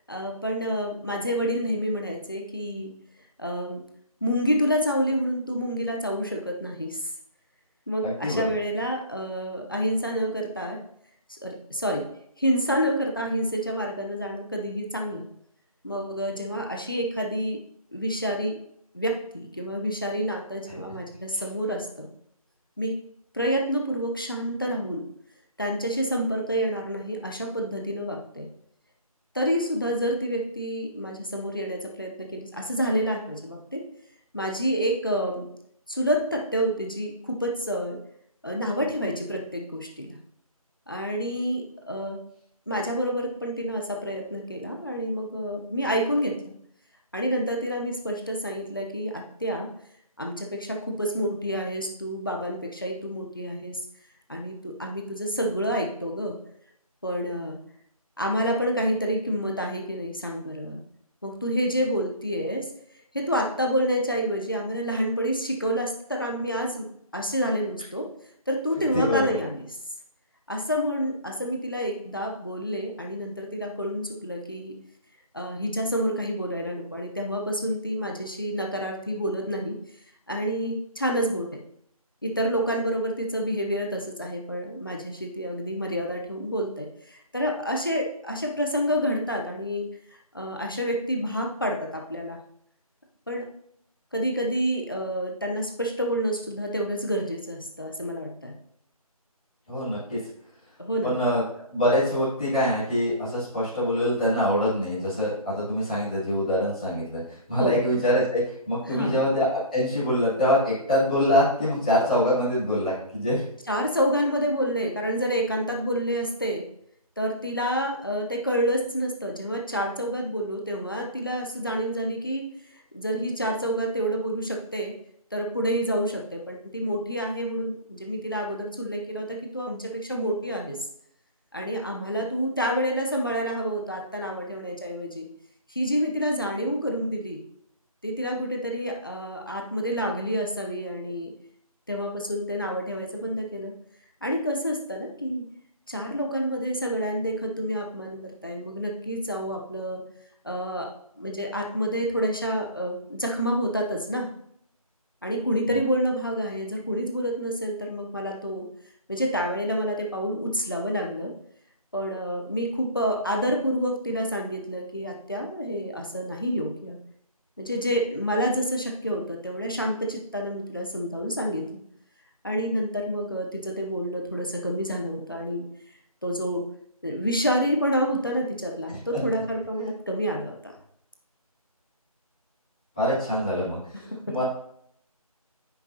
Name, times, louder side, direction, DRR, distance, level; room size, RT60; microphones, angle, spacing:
voice 1, 0.1-2.9 3.4-3.8 4.2-7.1 7.9-10.8 11.3-12.0 12.4-15.2 15.8-17.6 17.9-18.6 18.9-22.1 22.8-23.0 23.3-25.0 25.6-28.5 29.3-33.8 34.3-35.5 35.9-38.0 38.4-40.2 40.9-42.2 42.7-46.5 47.1-49.7 50.2-53.8 54.3-56.4 57.0-57.6 58.2-60.8 61.2-62.7 63.1-66.9 67.1-68.1 68.5-69.7 70.5-74.7 75.3-79.7 80.3-81.6 82.2-89.9 90.3-92.4 93.3-93.5 94.1-98.5 100.8-101.2 107.6-107.8 108.9-109.2 113.7-116.6 117.2-122.4 122.9-124.9 125.3-130.8 131.5-135.3 135.7-137.4 138.0-141.3 141.9-143.7 144.2-145.4 145.9-150.0 150.4-150.9 151.2-154.3 155.2-158.7 159.1-161.3 161.9-167.0 167.6-171.8 172.4-175.6 176.2-176.6 177.0-180.7, equal, 35° left, 1 dB, 0.9 m, -28 dB
voice 2, 8.0-8.4 68.9-69.4 99.7-100.2 101.0-101.4 101.7-107.2 107.5-109.5 109.7-113.4 155.7-155.8 179.1-179.2 183.0-183.8 184.3-184.4, left 1 dB, 15° left, -16 dB, 3.5 m, -24 dB
9.4 x 6.4 x 2.9 m, 0.71 s
figure-of-eight pair, 180°, 19 cm